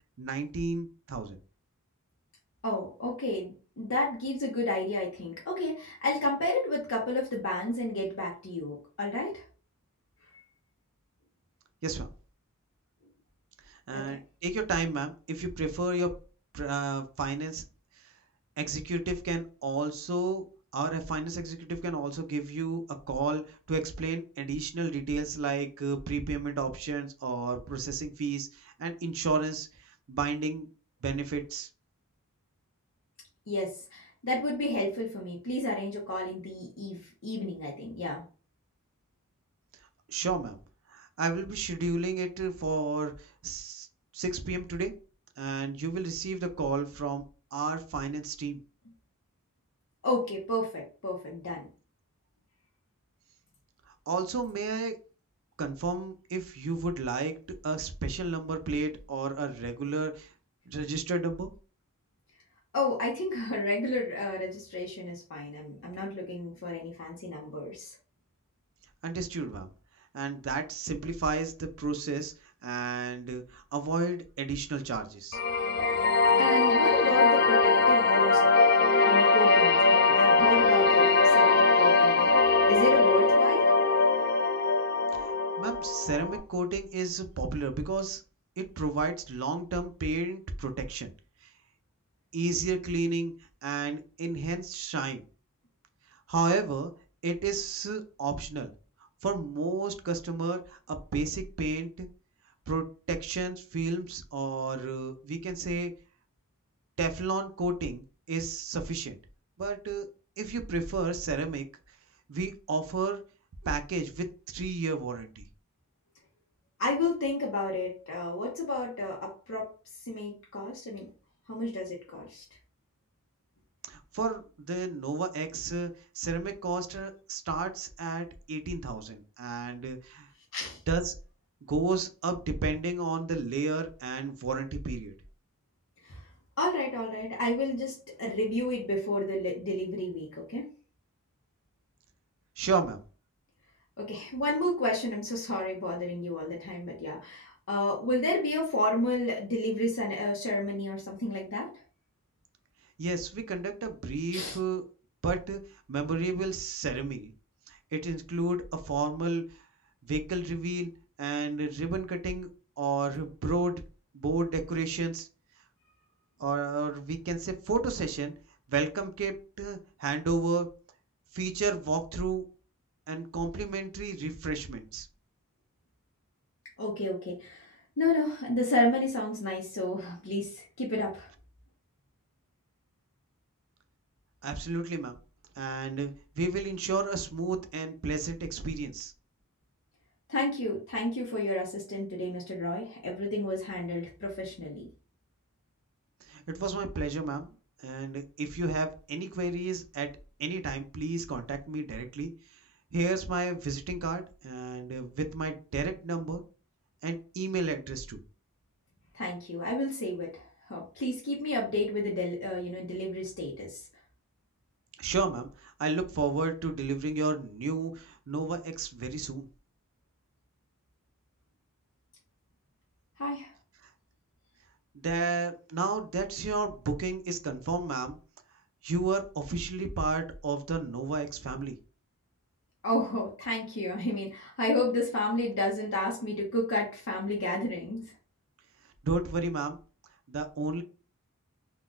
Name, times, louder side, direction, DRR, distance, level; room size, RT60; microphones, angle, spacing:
voice 1, 0.2-1.4 11.8-12.1 13.7-16.1 16.5-17.6 18.6-20.4 20.7-22.8 23.1-29.7 30.1-30.7 31.0-31.7 40.1-40.6 40.9-43.9 44.1-44.9 45.4-47.2 47.5-48.6 54.1-54.9 55.6-57.4 57.6-60.3 60.7-61.5 69.0-69.7 70.1-72.3 72.6-75.4 85.1-85.3 85.6-88.2 88.6-91.1 92.3-93.3 93.6-95.2 96.3-96.9 97.2-98.7 99.2-102.1 102.7-105.9 107.0-109.2 109.6-110.1 110.4-111.6 112.3-113.2 113.6-115.5 123.9-130.3 130.9-131.2 131.7-135.1 142.6-143.0 153.0-154.8 155.2-155.6 155.9-157.3 157.7-159.4 160.1-160.9 161.2-162.5 162.8-163.8 164.1-165.3 166.4-168.3 168.7-170.7 171.3-172.4 173.1-175.1 184.4-185.2 185.6-189.1 196.3-197.5 197.8-200.1 200.4-202.3 202.9-206.4 207.0-208.2 215.0-219.5 225.0-228.2 228.8-231.8 239.0-239.8 240.3-240.8, right 4 dB, 70° right, 7 dB, 0.5 m, -32 dB
voice 2, 2.6-9.4 13.9-14.2 33.5-38.2 50.0-51.7 62.7-68.0 76.4-78.4 79.0-82.3 82.7-83.7 116.8-119.7 120.1-121.1 121.5-122.4 130.5-130.8 136.1-136.2 136.6-140.7 144.0-151.7 154.3-154.6 176.8-181.3 190.3-194.9 209.1-213.8 223.2-223.5 232.8-238.0, left 2 dB, 65° left, -2 dB, 0.7 m, -31 dB
sound 1, 75.3-86.4, left 3 dB, 45° left, 0.3 m, -22 dB
3.7 x 2.2 x 2.5 m, 0.36 s
head